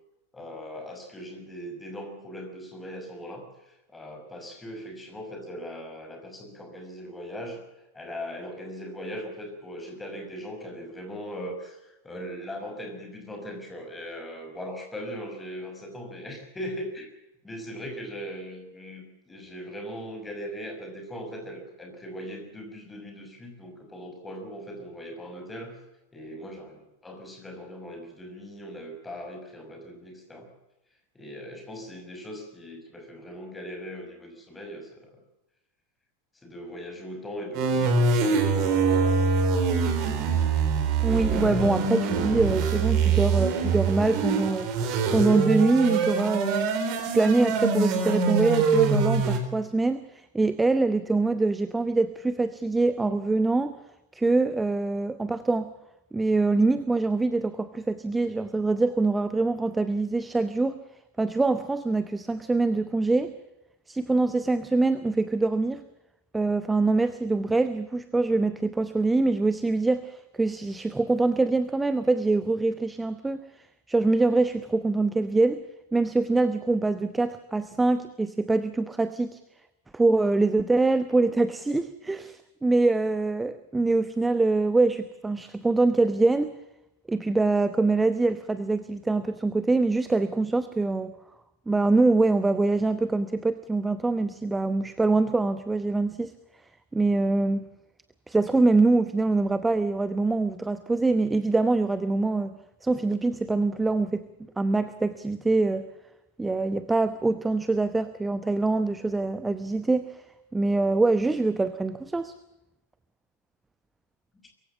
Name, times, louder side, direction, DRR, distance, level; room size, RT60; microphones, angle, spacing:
voice 1, 0.3-7.6 7.9-17.1 17.4-25.8 26.1-30.5 31.1-35.2 36.4-39.8, equal, 10° left, 4 dB, 5.9 m, -39 dB
sound 1, 37.5-49.4, right 4 dB, 40° right, 3.7 m, -24 dB
voice 2, 41.0-44.7 45.1-46.7 47.0-53.8 54.1-55.7 56.1-60.8 61.2-63.4 63.9-65.8 66.3-75.6 75.9-79.4 79.9-86.5 87.1-91.1 91.7-96.3 96.9-97.7 98.3-102.5 102.8-104.2 104.6-105.9 106.4-110.2 110.5-112.3, right 3 dB, 10° right, 13 dB, 0.9 m, -24 dB
23.0 x 16.0 x 7.4 m, 0.94 s
figure-of-eight pair, 90°, 0 cm